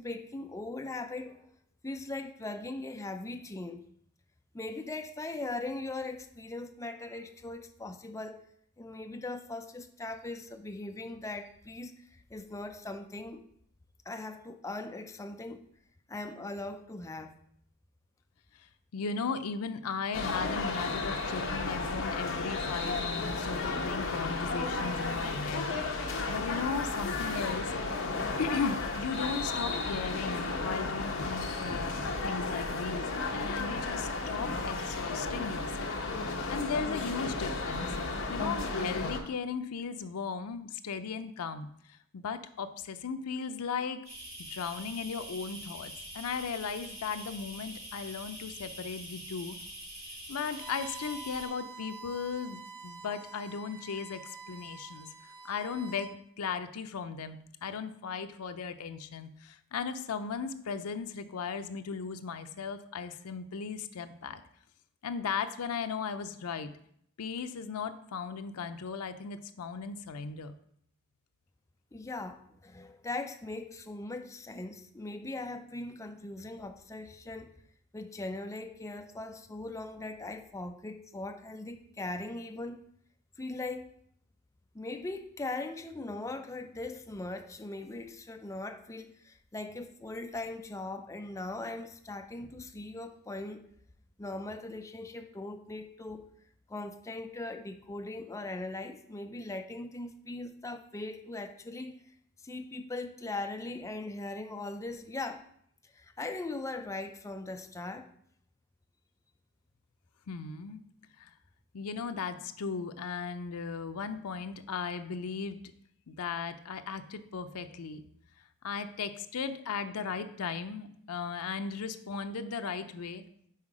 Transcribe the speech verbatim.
Breaking old habit feels like plugging a heavy chain. Maybe that's why hearing your experience matter is so it's possible. And maybe the first step is behaving that peace is not something I have to earn, it's something I am allowed to have. You know, even I had a habit of checking my phone every five minutes or replaying conversations in my head. But you know, something else, you don't stop caring while doing uh, things like these, and you just stop exhausting yourself. And there's a huge difference. You know, healthy caring feels warm, steady, and calm, but obsessing feels like drowning in your own thoughts. And I realized that the moment I learned to separate the two, but I still care about people, but I don't chase explanations. I don't beg clarity from them. I don't fight for their attention. And if someone's presence requires me to lose myself, I simply step back. And that's when I know I was right. Peace is not found in control, I think it's found in surrender. Yeah, that makes so much sense. Maybe I have been confusing obsession with genuine care for so long that I forget what healthy caring even feel like. Maybe caring should not hurt this much. Maybe it should not feel like a full-time job. And now I'm starting to see your point. Normal relationship don't need to constant uh, decoding or analyze. Maybe letting things be is the way to actually see people clearly and hearing all this. Yeah, I think you were right from the start. Hmm. You know, that's true. And uh, one point, I believed that I acted perfectly. I texted at the right time uh, and responded the right way.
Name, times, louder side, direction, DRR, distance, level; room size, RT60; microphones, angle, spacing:
voice 1, 0.0-1.5 1.8-3.8 4.5-8.4 8.8-13.4 14.1-15.6 16.1-17.4 71.9-77.5 77.9-82.8 83.4-83.9 84.7-93.6 94.2-96.3 96.7-101.9 102.4-105.5 105.8-108.1, left 2 dB, 15° left, 7 dB, 0.4 m, -40 dB
voice 2, 18.9-27.7 28.4-37.9 38.3-41.7 42.1-44.0 44.5-49.6 50.3-54.2 54.5-55.1 55.4-64.4 65.0-66.7 67.2-70.5 110.3-110.8 111.2-111.3 111.7-115.6 116.1-118.0 118.6-123.2, left 5 dB, 85° left, 9 dB, 0.5 m, -37 dB
sound 1, 20.1-39.2, left 3 dB, 60° left, 0.9 m, -33 dB
sound 2, 44.0-51.5, equal, 30° right, 2.1 m, -45 dB
Bowed string instrument, 50.4-56.1, right 4 dB, 85° right, 1.3 m, -47 dB
5.6 x 4.5 x 4.8 m, 0.68 s
head